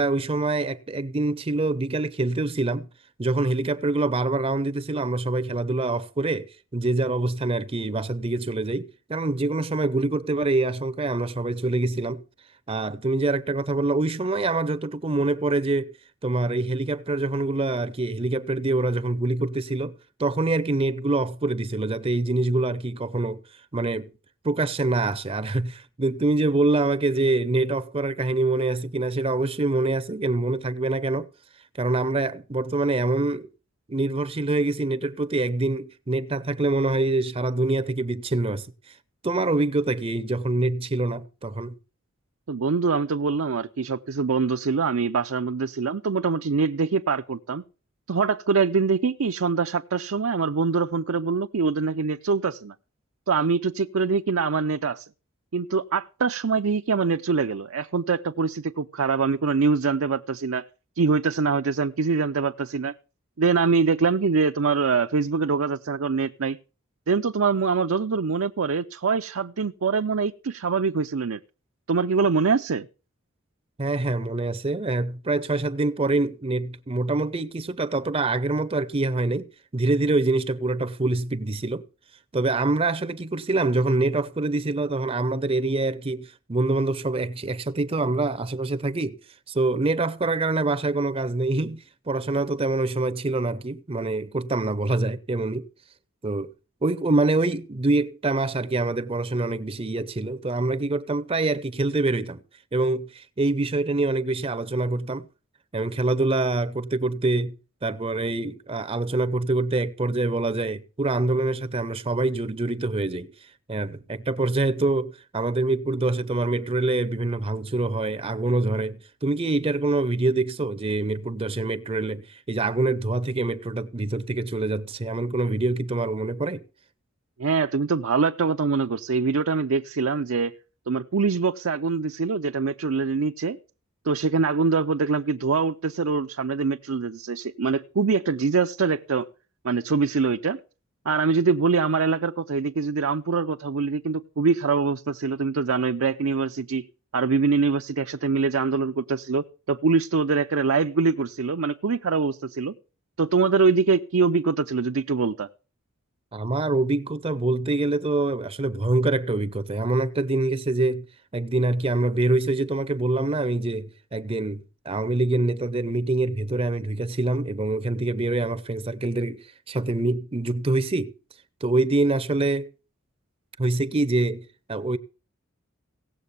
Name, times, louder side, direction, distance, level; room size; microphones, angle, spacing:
voice 1, 0.0-2.9 3.2-12.2 12.7-15.9 16.2-23.4 23.7-24.1 24.4-31.3 31.8-33.5 33.9-39.0 39.2-41.7 73.8-81.8 82.3-89.2 89.5-95.7 96.2-96.5 96.8-102.4 102.7-105.3 105.7-107.6 107.8-126.6 156.3-161.1 161.3-171.1 171.6-172.7 173.6-175.0, right 2 dB, 25° right, 0.6 m, -25 dB
voice 2, 42.5-47.6 48.1-52.7 53.3-55.1 55.5-60.6 61.0-62.9 63.4-66.6 67.1-71.4 71.9-72.9 127.4-130.5 130.9-133.6 134.0-139.3 139.6-140.6 141.1-146.8 147.1-152.7 153.2-155.5, right 5 dB, 80° right, 0.6 m, -24 dB
17.5 x 7.4 x 6.8 m
head